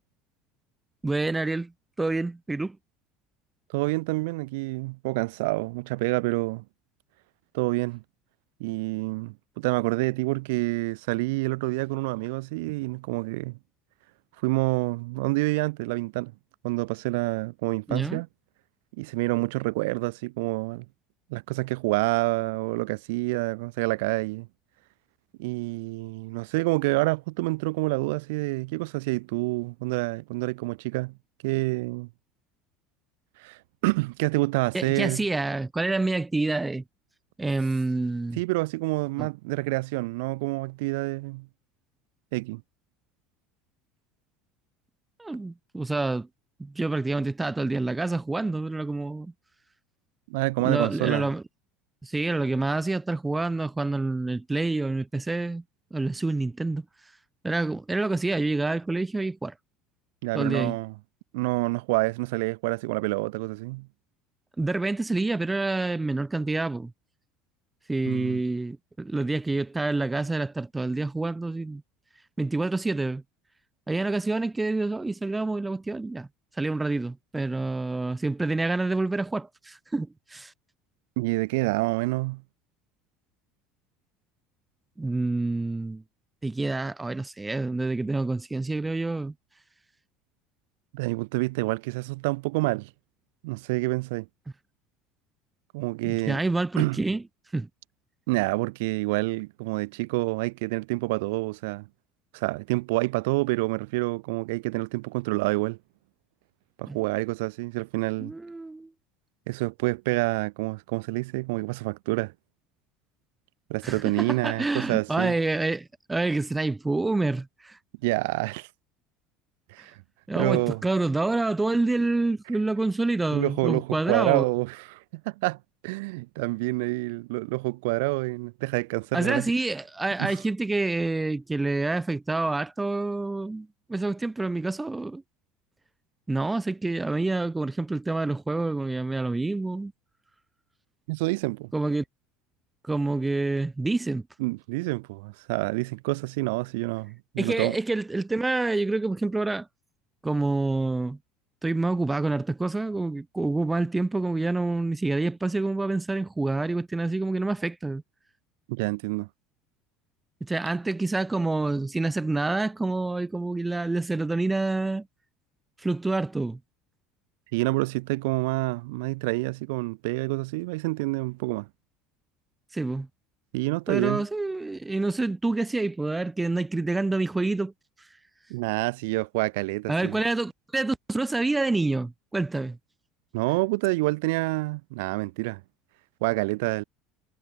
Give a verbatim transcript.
Bueno, Ariel, ¿todo bien? ¿Y tú? Todo bien también, aquí un poco cansado, mucha pega, pero todo bien. Y puta, me acordé de ti porque salí el otro día con unos amigos así y como que fuimos a donde yo vivía antes, La Pintana, cuando pasé la como mi ¿Ya? infancia y se me dieron muchos recuerdos así como las cosas que jugaba o lo que hacía cuando salía a la calle. Y no sé, como que ahora justo me entró como la duda así de qué cosas hacías tú cuando eras, cuando eras como chica, qué, qué te gustaba ¿Qué, qué hacer. hacía? ¿Cuáles eran mis actividades? Em, Sí, pero así como más de recreación, no como actividades X. o sea, yo prácticamente estaba todo el día en la casa jugando, pero era como... Ah, como más de lo- era consola. lo, sí, era lo que más hacía, estar jugando, jugando en el Play o en el P C o en la Super Nintendo. Era, como- era lo que hacía, yo llegaba al colegio y jugar, Ya, todo el pero día ahí. no, no, no jugaba eso, no salía a jugar así con la pelota, cosas así. De repente salía, pero era en menor cantidad, po. Mm, Si los días que yo estaba en la casa era estar todo el día jugando, así, veinticuatro siete. Había ocasiones que oh, y salgamos y la cuestión, y ya, salía un ratito, pero siempre tenía ganas de volver a jugar. ¿Y de qué edad más o menos? Mm, te queda, ay, no sé, desde que tengo conciencia, creo yo. De mi punto de vista, igual quizás eso está un poco mal. No sé qué pensáis. Como que, Ya, igual, ¿por qué? nada, porque igual como de chico hay que tener tiempo para todo, o sea, o sea, tiempo hay para todo, pero me refiero como que hay que tener el tiempo controlado igual, para jugar y cosas así. Si al final Mm, eso después pega, como, como se le dice, como que pasa factura. La serotonina, cosas así. Ay, ay, ay, que será boomer. Ya, No, estos pero cabros de ahora todo el día en en la consolita, los ojos, los los ojos cuadrados. cuadrados. También ahí lo- los ojos cuadrados y no deja descansar O la sea, mente. sí, hay, hay gente que, que le ha afectado harto esa cuestión, pero en mi caso, no, sé que a mí, ya, como por ejemplo, el tema de los juegos, como que a mí me da lo mismo. Eso dicen, pues. Como que, como que dicen. Dicen, pues. O sea, dicen cosas así, no, si yo no, Es yo no que, tomo. es que el, el tema, yo creo que, por ejemplo, ahora, como estoy más ocupado con hartas cosas, como que ocupo más el tiempo, como que ya no, ni siquiera hay espacio como para pensar en jugar y cuestiones así, como que no me afecta. Ya entiendo. O sea, antes quizás como sin hacer nada, es como, hay como que la, la serotonina fluctúa harto. Y no, pero si estáis como más, más distraída, así con pega y cosas así, ahí se entiende un poco más. Sí, pues. Y no está Pero bien. sí, y no sé, tú qué hacías, pues, a ver, que andáis criticando a mi jueguito. Nada, si yo jugaba caleta, A ver, ¿cuál sí. era tu, cuál era tu sabrosa vida de niño? Cuéntame. No, puta, igual tenía. Nada, mentira. Jugaba caleta.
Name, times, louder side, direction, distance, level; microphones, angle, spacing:
voice 1, 1.0-1.7 2.0-2.8 17.9-18.2 34.7-36.8 37.4-38.4 39.2-39.3 45.2-46.3 46.6-49.3 50.6-51.4 52.0-55.6 55.9-56.8 57.4-59.5 60.3-60.8 64.6-66.9 67.9-71.8 72.4-73.2 73.9-76.3 76.6-80.5 85.0-86.0 86.4-89.3 96.0-97.2 97.5-97.7 106.9-107.0 108.2-108.9 113.8-117.8 120.3-124.5 129.1-135.2 136.3-139.9 141.7-142.0 142.8-144.3 147.4-149.7 150.2-151.2 151.6-158.0 160.4-165.1 165.8-166.6 172.7-173.1 173.9-177.7 179.9-182.8, right 2 dB, 10° right, 3.2 m, -27 dB
voice 2, 3.7-6.6 7.5-8.0 8.6-13.6 14.4-16.3 16.6-18.3 19.0-20.8 21.3-24.5 25.4-31.1 31.4-32.1 33.4-35.2 38.4-41.5 42.3-42.6 50.3-51.3 60.2-60.9 61.3-63.9 68.0-68.4 81.2-82.4 90.9-92.9 93.4-94.3 95.7-96.4 96.8-97.0 98.3-101.9 102.3-105.8 106.8-108.3 109.5-112.3 113.7-115.3 118.0-118.7 119.7-119.9 120.3-120.8 123.3-129.5 130.2-130.4 141.1-141.7 144.4-147.8 158.7-159.3 167.5-171.7 173.5-174.2 178.5-180.2 183.3-185.6 186.2-186.8, right 24 dB, 85° right, 1.1 m, -27 dB
cardioid pair, 145°, 0 cm